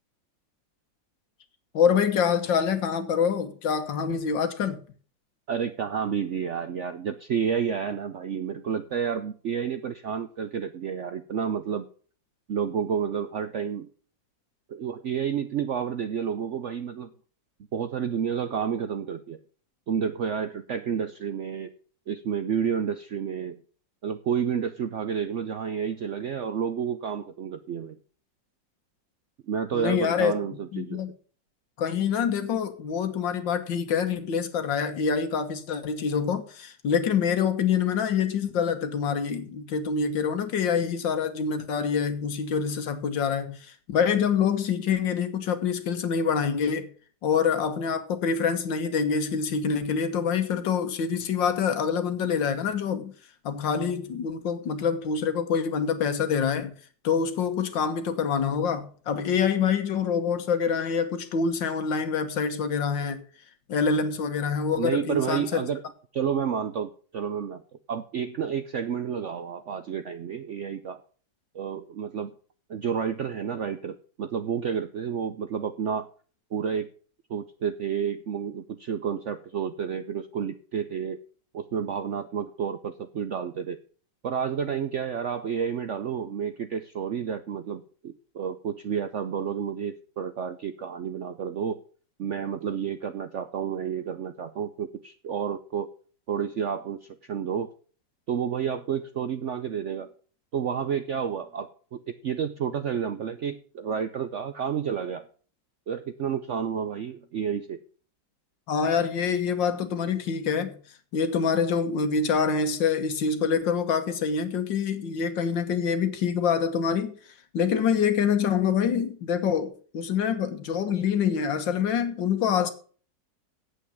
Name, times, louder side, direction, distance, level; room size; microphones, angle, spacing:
voice 1, 1.7-4.8 29.7-30.3 30.7-31.1 31.8-46.9 47.2-53.1 53.4-56.7 57.0-63.2 63.7-65.6 108.7-110.8 111.1-117.1 117.5-122.7, left 6 dB, 80° left, 2.0 m, -26 dB
voice 2, 5.5-11.9 12.5-13.9 14.7-17.1 17.7-19.4 19.9-21.7 22.1-23.6 24.0-28.0 29.5-31.0 64.8-65.8 66.1-67.6 67.9-71.0 71.5-72.3 72.7-76.1 76.5-76.9 77.3-81.2 81.5-83.8 84.2-91.8 92.2-95.9 96.3-97.7 98.3-100.1 100.5-105.2 105.9-107.8, right 7 dB, 70° right, 0.7 m, -30 dB
8.7 x 8.2 x 7.0 m
omnidirectional pair, 2.0 m